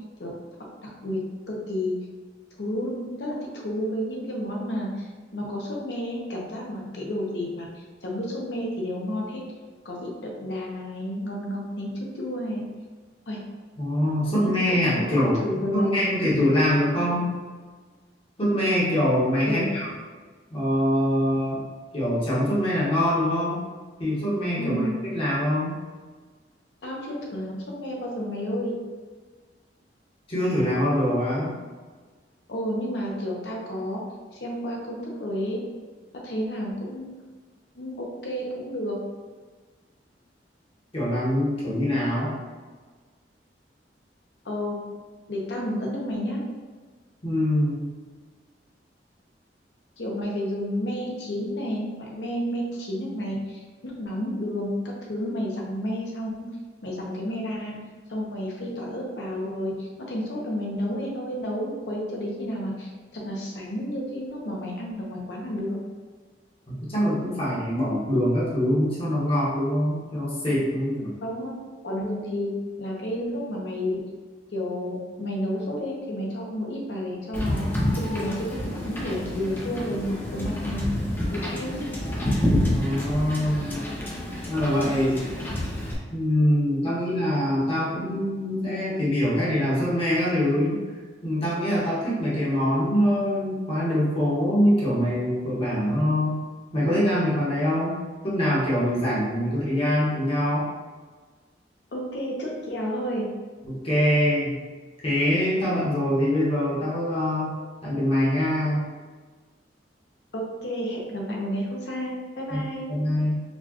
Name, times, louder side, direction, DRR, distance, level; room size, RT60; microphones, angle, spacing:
voice 1, 0.8-1.2 1.5-1.9 2.6-9.4 9.8-11.9 12.1-12.6 13.3-13.4 14.7-16.1 19.5-19.7 24.6-24.9 26.8-28.7 32.5-34.0 34.3-35.6 36.2-37.1 37.7-39.0 44.4-44.7 45.3-46.4 50.0-54.8 55.1-56.4 56.8-57.7 58.1-65.8 71.2-71.5 71.8-72.5 72.8-74.0 74.5-77.7 77.9-81.0 81.3-81.8 101.9-103.2 110.3-112.8, equal, 70° left, -2 dB, 0.8 m, -31 dB
voice 2, 13.8-15.4 15.7-17.3 18.4-19.9 20.5-21.6 21.9-23.6 24.0-24.9 25.1-25.8 30.3-31.5 40.9-42.3 47.2-47.9 66.9-71.1 82.7-83.8 84.5-85.2 86.1-90.8 91.2-96.4 96.7-98.0 98.2-100.7 103.6-104.6 105.0-107.5 107.8-108.8 112.5-112.6 112.9-113.4, equal, 35° left, -8 dB, 1.2 m, -24 dB
Wind / Boat Water vehicle, 77.3-85.9, left 1 dB, 10° left, 0.6 m, -28 dB
4.1 x 2.3 x 3.0 m, 1.4 s
head